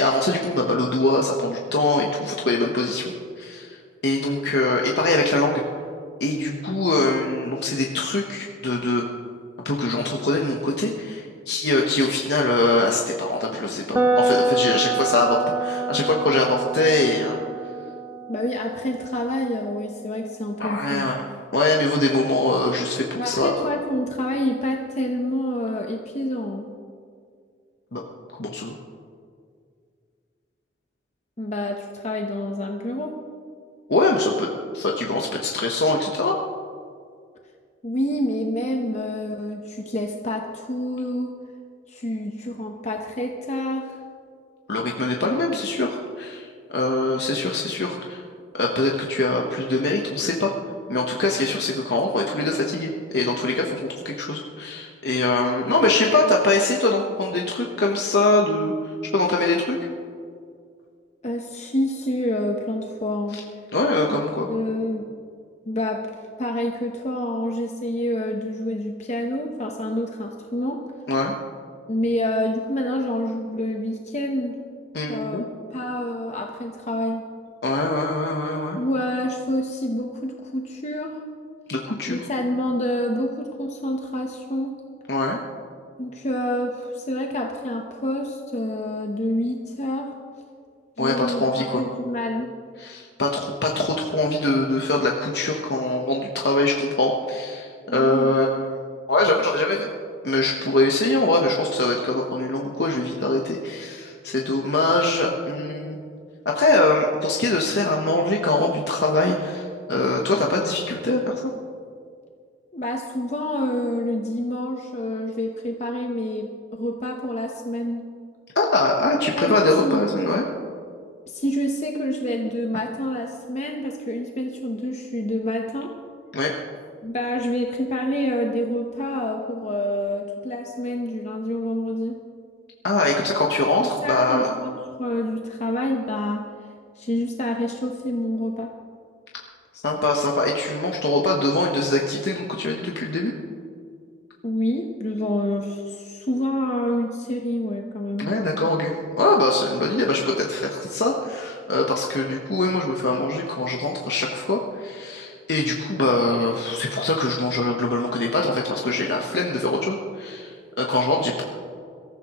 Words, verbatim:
Alors ça du coup on a mal au doigt, ça prend du temps et tout, faut trouver les bonnes positions. Et donc, euh, et pareil avec la langue. Et du coup, euh, donc c'est des trucs de, de un peu que j'entreprenais de mon côté, qui, euh, qui au final, euh, ah, c'était pas rentable, je sais pas. En fait, en fait à chaque fois ça avortait, à chaque fois le projet avortait et... Euh... Bah oui, après le travail, euh, oui, c'est vrai que c'est un peu... Ouais, ouais. Ouais, mais il faut des moments euh, juste fait pour bah, ça. Après, toi, ton travail n'est pas tellement euh, épuisant. Bah, comment ça? Bah, tu travailles dans un bureau. Ouais, mais ça peut être fatigant, ça peut être stressant, et cetera. Oui, mais même, euh, tu te lèves pas tôt, tu, tu rentres pas très tard. Le rythme n'est pas le même, c'est sûr. Euh, c'est sûr, c'est sûr. Euh, peut-être que tu as plus de mérite, on sait pas. Mais en tout cas, ce qui est sûr, c'est que quand on rentre, on est tous les deux fatigués. Et dans tous les cas, faut qu'on trouve quelque chose. Et euh, non, mais je sais pas, t'as pas essayé, toi, d'en des trucs comme ça, de... Je sais pas, d'entamer des trucs? Euh, si, si, euh, plein de fois. Hein. Ouais, euh, comme quoi? Euh, bah, pareil que toi, hein, j'essayais euh, de jouer du piano. Enfin, c'est un autre instrument. Ouais. Mais euh, du coup, maintenant, j'en joue le week-end. Mmh. Euh, pas euh, après le travail. Ouais, ouais, ouais, ouais, ouais. Ou euh, je fais aussi beaucoup de couture. De couture? Ça demande euh, beaucoup de concentration. Ouais. Donc, euh, c'est vrai qu'après un poste euh, de huit heures, ouais, pas trop envie, quoi. Du mal. Pas trop, pas trop, trop envie de, de faire de la couture quand on rentre du travail, je comprends. Euh... Ouais, j'avoue, j'en ai jamais fait. Mais je pourrais essayer en vrai, mais je pense que ça va être comme apprendre une langue ou quoi, je vais vite arrêter. C'est dommage. Après, euh, pour ce qui est de se faire à manger quand on rentre du travail, euh, toi, t'as pas de difficulté à faire ça? Bah, souvent, euh, le dimanche, euh, je vais préparer mes repas pour la semaine. Ah, ah tu prépares des repas la semaine, ouais? Si je sais que je vais être de matin la semaine, parce qu'une semaine sur deux, je suis de matin, ouais. Bah, je vais préparer euh, des repas pour euh, toute la semaine, du lundi au vendredi. Ah, et comme ça, quand tu rentres, ça, bah... quand je rentre euh, du travail, bah, j'ai juste à réchauffer mon repas. Sympa, sympa. Et tu manges ton repas devant une de ces activités que tu as dit depuis le début? Oui, devant euh, souvent euh, une série, ouais, quand même. Ouais, d'accord, ok. Ah, bah, c'est une bonne idée, bah, je peux peut-être faire ça. Euh, parce que du coup, ouais, moi, je me fais à manger quand je rentre à chaque fois. Et du coup, bah, c'est pour ça que je mange globalement que des pâtes, en fait, parce que j'ai la flemme de faire autre chose. Euh, quand je rentre, j'ai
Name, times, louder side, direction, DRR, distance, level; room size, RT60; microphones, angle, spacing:
voice 1, 0.0-3.0 3.4-3.8 4.0-5.6 6.2-9.0 9.6-17.4 20.6-21.2 21.5-23.7 27.9-28.0 28.4-28.7 33.9-34.5 34.7-36.4 44.7-48.2 48.5-50.5 50.9-58.7 59.1-59.8 63.7-64.5 71.1-71.3 74.9-75.4 77.6-78.8 81.7-82.2 85.1-85.4 91.0-91.8 92.8-98.8 99.1-99.9 100.2-106.0 106.4-111.5 118.5-120.4 126.3-126.5 132.8-134.5 139.8-143.3 148.2-161.4, left 2 dB, 60° left, 0 dB, 1.0 m, -23 dB
sound 1, 13.9-21.9, right 3 dB, 15° right, 1.5 m, -27 dB
voice 2, 18.3-21.1 23.2-26.7 31.4-33.1 37.8-41.3 41.9-44.0 55.6-55.7 61.2-63.4 64.1-64.2 64.5-65.0 65.7-66.0 66.4-70.8 71.9-74.5 75.1-75.4 75.7-77.2 78.8-81.2 82.1-84.7 86.0-90.1 91.0-92.5 97.9-98.3 112.7-118.0 119.4-120.1 121.3-125.9 127.0-132.2 133.8-134.7 135.0-136.4 137.0-138.7 144.4-148.3, left 1 dB, 40° left, 2 dB, 0.9 m, -27 dB
22.5 x 14.5 x 3.0 m, 2.2 s
head